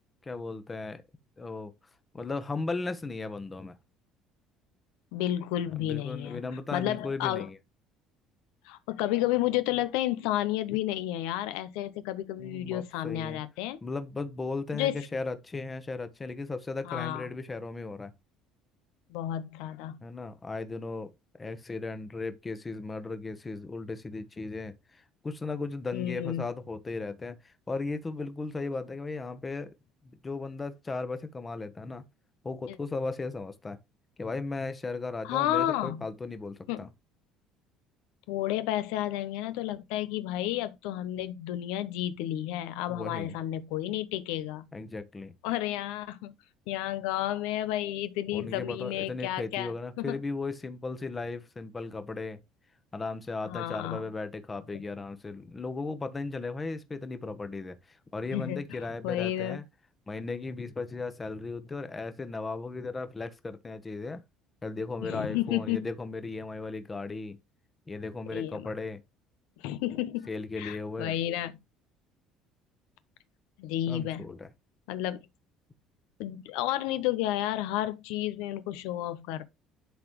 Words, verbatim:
क्या बोलते हैं वो, मतलब हम्बलनेस नहीं है बंदों में। बिल्कुल भी बिल्कुल नहीं है। विनम्रता मतलब बिल्कुल भी नहीं अब, है। और कभी कभी मुझे तो लगता है इंसानियत भी नहीं है यार, ऐसे ऐसे कभी कभी हम्म, वीडियो बात सही सामने आ है। जाते हैं। मतलब बस बोलते जो हैं कि इस, शहर अच्छे हैं, शहर अच्छे हैं, लेकिन सबसे ज्यादा क्राइम रेट हाँ, भी शहरों में ही हो रहा है। बहुत ज्यादा। है ना, आए दिनों accident, rape cases, murder cases, उल्टे सीधी चीजें, कुछ ना कुछ दंगे हम्म। फसाद होते ही रहते हैं। और ये तो बिल्कुल सही बात है कि भाई यहाँ पे जो बंदा चार पैसे कमा लेता है ना, वो खुद को सबसे समझता है कि भाई मैं इस शहर का राजा हूँ, मेरे से कोई हाँ। फालतू नहीं बोल सकता। थोड़े पैसे आ जाएंगे ना तो लगता है कि भाई अब तो हमने दुनिया जीत ली है, अब वही, हमारे सामने कोई नहीं टिकेगा। Exactly exactly। और यहाँ, यहाँ गांव में है भाई, इतनी उनके पता जमीनें इतनी क्या खेती क्या। वगैरह, फिर भी वही सिंपल सी लाइफ, सिंपल कपड़े, आराम से आते हैं चार पे हाँ। बैठे खा पी के आराम से, लोगों को पता नहीं चले भाई इस पे इतनी प्रॉपर्टीज है। और ये बंदे किराए पे वही रहते तो। हैं, महीने की बीस पच्चीस हजार सैलरी होती है, और ऐसे नवाबों की तरह फ्लेक्स करते हैं चीज़ें, यार देखो मेरा आईफोन, ये देखो मेरी ईएमआई वाली गाड़ी, ये देखो मेरे ये कपड़े सेल के लिए हुए। वही ना। सब अजीब है। झूठ है। मतलब, और नहीं तो क्या यार, हर चीज में उनको शो ऑफ कर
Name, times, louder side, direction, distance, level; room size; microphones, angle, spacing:
voice 1, 0.2-1.0 1.4-1.7 2.1-3.7 5.7-7.6 12.4-13.4 13.8-18.1 20.0-21.1 21.4-29.7 30.0-32.0 32.4-33.8 34.2-36.9 42.9-43.3 44.7-45.3 48.3-52.4 52.9-59.6 60.1-64.2 64.6-67.4 67.9-69.0 70.3-71.1 73.9-74.5, left 3 dB, 20° left, 0.9 m, -36 dB
voice 2, 5.1-6.4 6.7-7.5 8.6-13.8 14.7-15.1 16.8-17.3 19.1-20.0 25.9-26.5 32.7-32.8 35.2-36.1 36.7-36.9 38.3-44.7 45.4-46.3 46.7-50.2 53.4-54.0 54.7-54.8 58.3-58.6 59.0-59.6 65.0-65.8 68.3-68.7 69.6-70.3 70.6-71.5 73.6-74.2 74.9-75.2 76.2-79.4, left 13 dB, 90° left, 0.7 m, -31 dB
11.5 x 4.0 x 3.0 m
cardioid pair, 130°, 0 cm